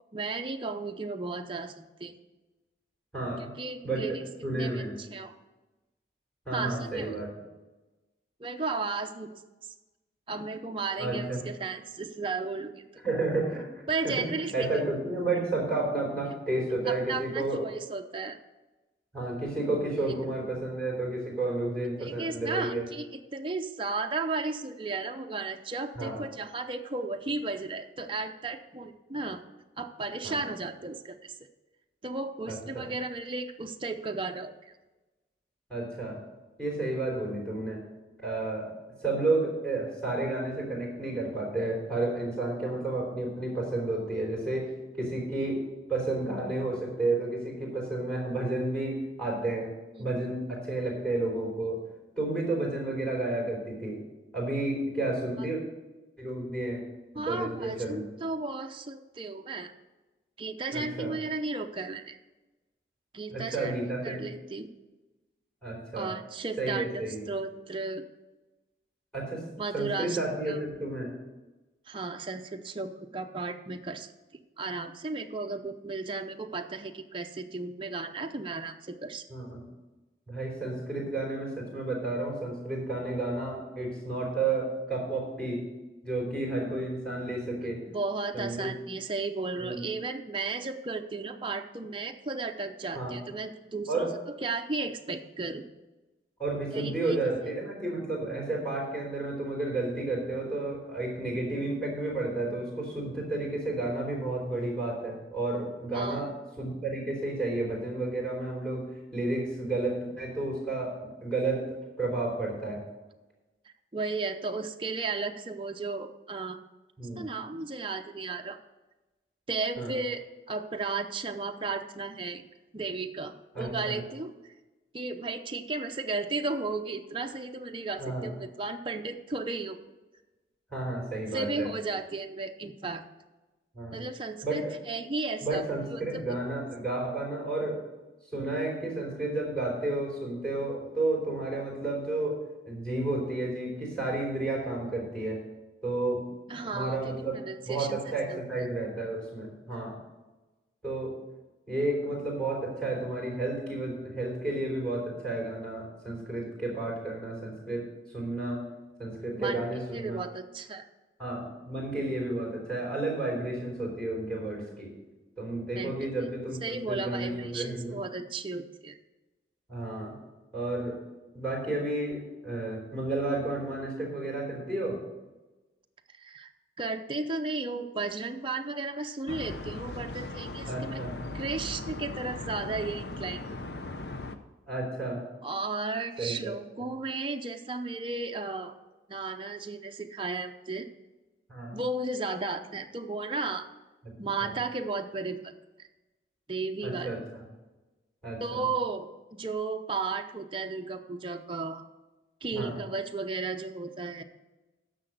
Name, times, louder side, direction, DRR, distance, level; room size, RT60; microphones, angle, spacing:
voice 1, 0.1-2.2 3.4-4.3 4.5-5.3 6.5-7.2 8.4-9.4 10.3-13.0 13.9-14.7 16.9-18.4 22.0-23.1 23.3-29.4 29.8-31.4 32.0-34.7 50.0-50.1 57.1-59.7 60.4-62.2 63.1-63.7 64.0-64.7 65.9-68.0 69.6-70.2 70.5-70.6 71.9-74.1 74.6-79.2 87.9-95.6 96.7-97.2 105.9-106.3 113.9-116.6 117.2-118.6 119.5-122.4 122.7-124.5 124.9-129.8 131.3-133.0 133.9-135.6 135.9-136.2 146.5-147.0 147.3-148.0 148.3-148.4 159.4-160.9 165.7-166.1 166.6-169.0 176.2-176.5 176.8-181.0 181.3-183.6 185.4-188.7 189.1-190.9 191.7-193.7 194.2-195.5 195.8-195.9 196.5-197.1 198.4-201.8 202.4-204.2, right 3 dB, 30° right, 5 dB, 0.6 m, -34 dB
voice 2, 3.1-3.5 3.8-5.0 6.5-7.3 11.0-11.4 13.0-13.7 14.0-14.3 14.5-17.7 19.1-22.8 26.0-26.1 30.2-30.4 32.5-32.8 35.7-36.2 36.6-37.8 38.2-38.7 39.0-45.6 45.9-49.7 50.0-51.8 52.2-54.0 54.3-55.6 56.2-56.8 57.2-58.1 60.7-61.2 63.3-64.2 65.6-66.1 66.6-67.2 69.1-69.5 69.7-71.1 79.3-79.6 80.3-85.7 86.0-87.8 88.3-88.7 89.6-89.8 92.9-93.2 93.9-94.1 96.4-111.6 112.0-112.8 117.0-117.3 119.8-119.9 123.5-124.0 128.0-128.3 130.7-131.7 133.7-134.0 134.4-134.6 135.4-137.8 138.2-142.4 142.7-145.4 145.8-146.3 146.6-147.4 147.6-150.0 150.8-151.1 151.7-158.6 159.0-160.2 161.2-164.9 165.4-168.0 169.7-170.2 170.5-171.0 171.3-175.0 180.7-181.3 184.7-185.2 186.2-186.5 191.5-191.8 194.0-194.1 194.4-194.5 196.8-197.4 198.2-198.6 202.5-202.8, right 2 dB, 5° left, -3 dB, 4.2 m, -31 dB
sound 1, 179.3-184.4, left 2 dB, 65° left, 0.7 m, -38 dB
10.0 x 6.7 x 6.6 m, 1.1 s
head